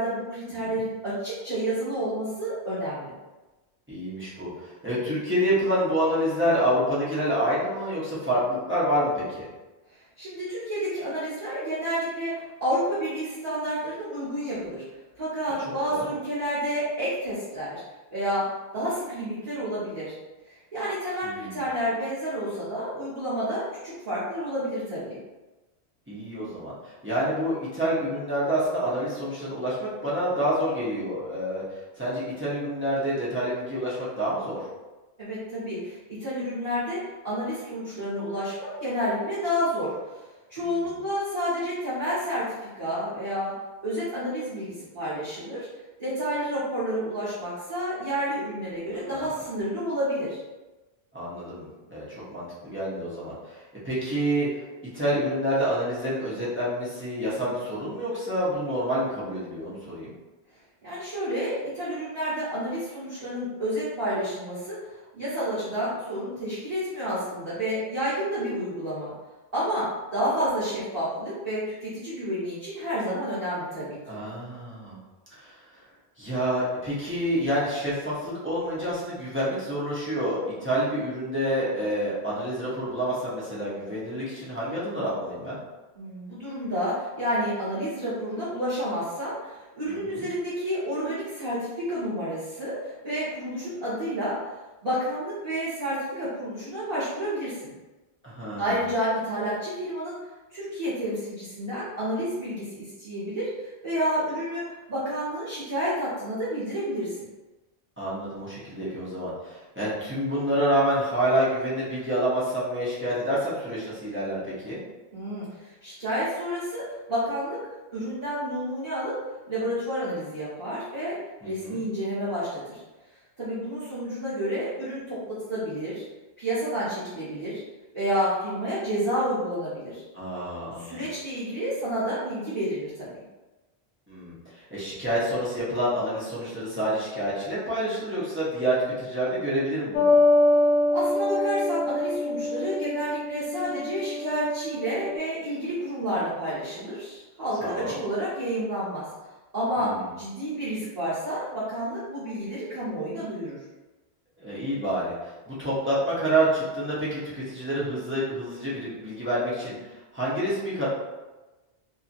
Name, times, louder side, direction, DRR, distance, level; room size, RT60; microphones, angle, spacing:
voice 1, 0.0-3.1 10.2-14.8 15.2-17.8 18.1-18.5 18.7-20.1 20.5-25.2 35.2-39.9 40.2-43.5 43.8-45.7 46.0-50.4 60.8-64.8 65.1-69.1 69.5-74.0 85.9-94.5 94.8-97.7 98.6-100.2 100.5-107.2 115.1-117.6 117.9-119.2 119.5-121.2 121.4-122.8 123.4-126.0 126.4-127.6 127.9-130.0 130.8-133.2 140.9-149.1 149.5-153.6, equal, 40° right, -15 dB, 1.2 m, -30 dB
voice 2, 3.9-9.5 15.9-16.0 21.2-21.6 26.1-31.6 32.0-34.6 49.1-49.3 51.1-54.5 54.9-60.1 74.1-75.0 75.3-75.5 76.2-85.6 89.9-90.3 98.2-98.8 108.0-114.8 121.4-121.8 130.1-131.0 134.1-140.2 147.6-148.0 149.8-150.1 154.4-159.7 160.1-160.9, equal, 15° right, -9 dB, 0.8 m, -28 dB
sound 1, 139.9-145.2, left 2 dB, 75° left, 0.9 m, -24 dB
2.7 x 2.6 x 2.5 m, 1.1 s
omnidirectional pair, 1.1 m